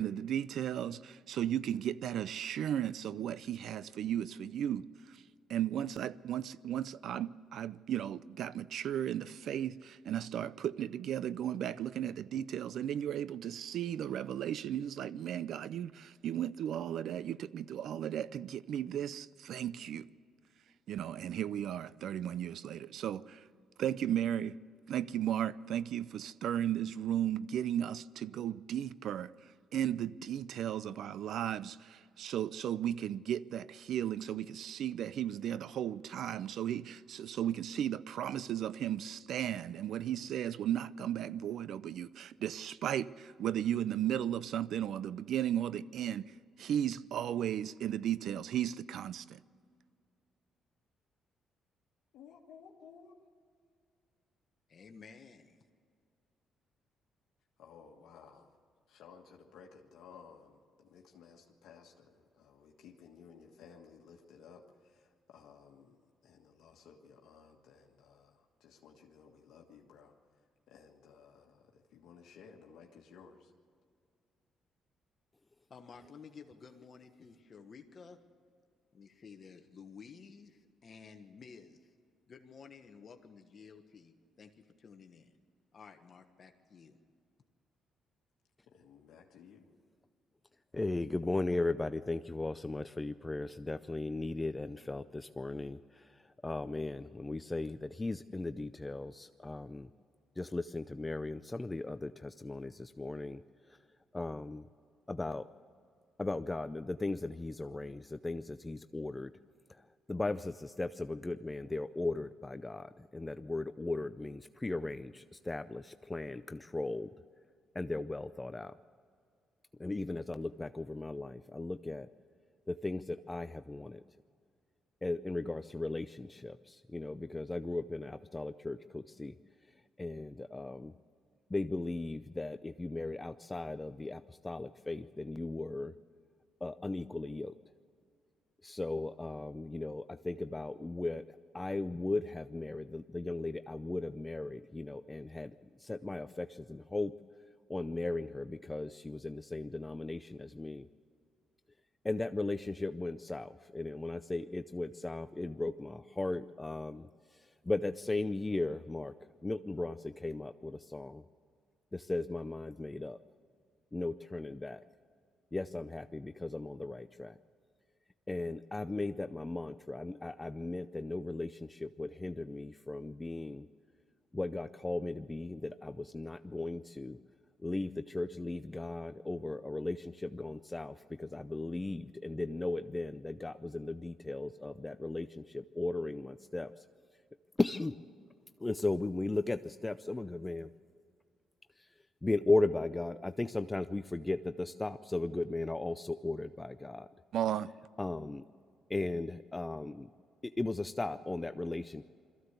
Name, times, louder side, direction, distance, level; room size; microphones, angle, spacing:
voice 1, 0.0-5.2 5.5-20.1 20.9-23.4 23.8-24.6 24.9-29.3 29.7-46.3 46.6-49.4 197.3-197.7, right 10 dB, 70° right, 0.5 m, -35 dB
voice 2, 52.1-53.1 57.6-58.5 58.9-66.0 66.2-70.1 70.7-73.5 88.7-89.6, left 6 dB, 80° left, 1.6 m, -57 dB
voice 3, 54.7-55.6 75.7-78.2 78.9-81.9 82.3-85.4 85.7-87.0, left 5 dB, 50° left, 1.4 m, -53 dB
voice 4, 90.7-99.9 100.4-103.4 104.1-104.7 105.1-105.5 106.2-109.3 109.7-117.1 117.7-118.7 119.8-122.1 122.7-124.0 125.0-129.4 130.0-130.9 131.5-135.9 136.6-137.5 138.6-141.3 141.5-147.1 147.7-150.9 152.0-159.1 159.4-161.2 161.9-163.2 163.9-164.8 165.5-167.4 168.3-173.7 174.3-177.2 177.6-186.8 187.6-188.0 188.6-190.7 191.8-191.9 192.2-197.1 198.0-198.4 198.9-200.1 200.4-202.0, left 2 dB, 15° left, 0.5 m, -37 dB
22.0 x 14.5 x 8.2 m
cardioid pair, 90°, 0 cm